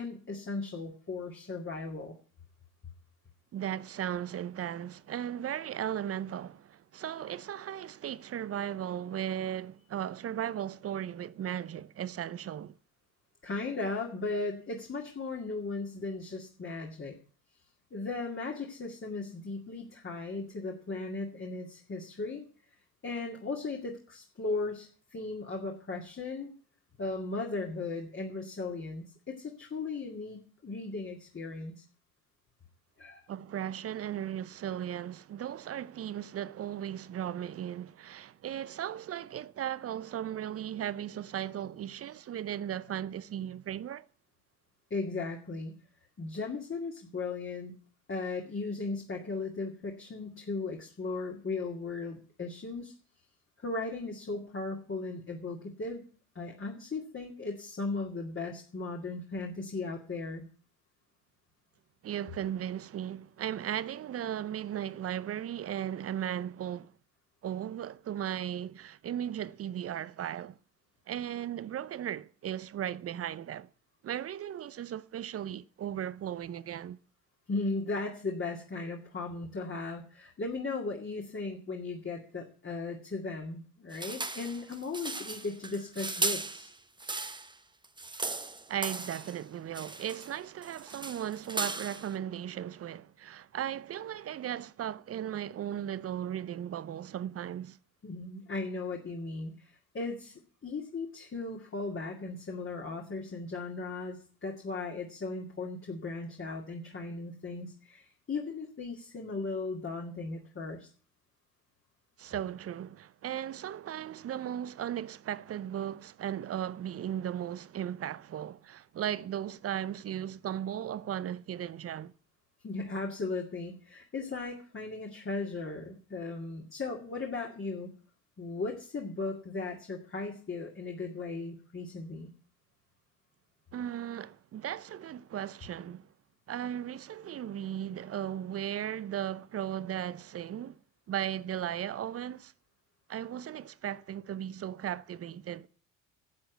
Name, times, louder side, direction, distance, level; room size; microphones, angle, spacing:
voice 1, 0.0-2.1 13.4-17.2 17.9-22.5 23.0-26.5 27.0-31.8 33.0-33.2 44.9-45.7 46.2-47.7 48.1-52.9 53.6-56.1 56.3-60.4 77.5-86.7 98.0-110.9 122.6-127.9 128.4-132.3, left 3 dB, 30° left, 2.3 m, -37 dB
voice 2, 3.5-12.7 33.3-44.1 62.0-66.9 67.4-70.6 71.1-73.7 74.0-77.0 88.7-97.8 112.2-122.1 133.7-136.1 136.5-140.8 141.1-142.5 143.1-145.7, right 10 dB, 35° right, 0.7 m, -36 dB
sound 1, 83.9-87.5 87.8-89.4 89.7-90.4 90.6-92.1, right 3 dB, 10° right, 1.1 m, -37 dB
11.5 x 7.6 x 8.1 m
hypercardioid pair, 60°, 43 cm